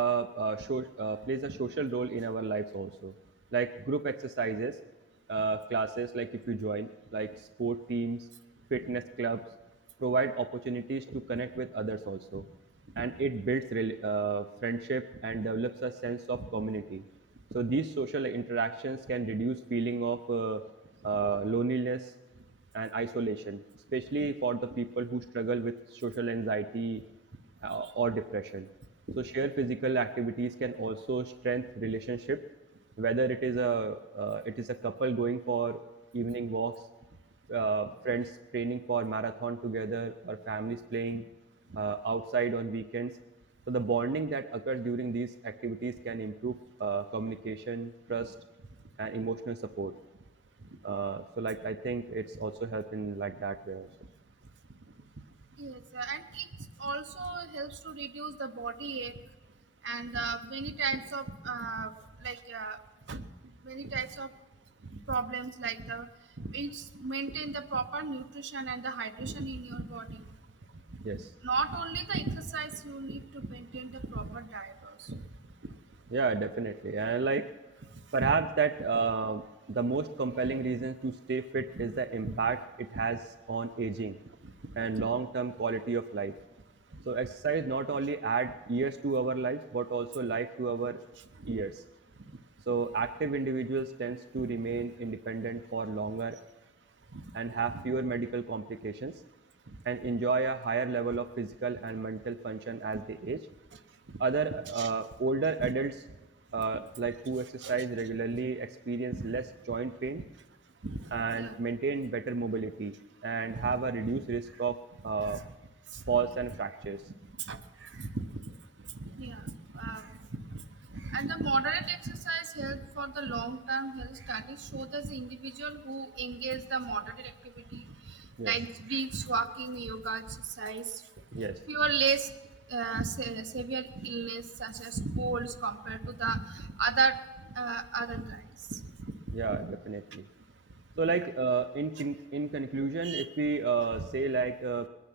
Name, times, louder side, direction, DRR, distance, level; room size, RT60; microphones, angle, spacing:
voice 1, 0.0-3.1 3.5-4.8 5.3-8.3 8.7-9.5 10.0-12.4 13.0-17.0 17.5-20.6 21.0-22.1 22.7-23.6 23.9-27.0 27.6-28.7 29.2-32.4 33.0-35.8 36.1-36.8 37.5-41.2 41.7-43.2 43.7-48.3 49.0-49.9 50.8-53.9 71.0-71.3 76.1-77.5 78.1-84.2 84.8-86.3 87.1-91.0 91.5-91.8 92.7-96.4 97.3-99.2 99.8-103.4 104.2-106.0 106.5-110.2 111.1-112.9 113.2-115.4 116.1-117.0 128.4-128.5 131.3-131.6 139.3-140.3 141.0-144.9, right 4 dB, 65° right, 9 dB, 0.5 m, -32 dB
voice 2, 55.6-56.5 56.8-59.1 59.8-61.9 62.2-62.8 63.1-63.3 63.7-64.3 65.1-66.1 66.4-70.2 71.4-75.2 78.2-78.3 82.2-82.3 91.4-91.5 104.8-104.9 105.6-105.7 107.6-107.7 110.8-111.0 111.3-111.6 113.6-113.7 114.1-114.2 117.5-117.6 117.9-118.2 119.0-119.5 119.7-120.1 120.5-120.6 120.9-127.1 127.7-127.8 128.4-130.8 131.7-132.3 132.7-137.2 137.6-138.4 138.7-138.8 139.5-139.6 143.0-143.3 143.9-144.0, right 4 dB, 85° right, 9 dB, 0.9 m, -34 dB
21.5 x 10.0 x 5.9 m, 1.2 s
head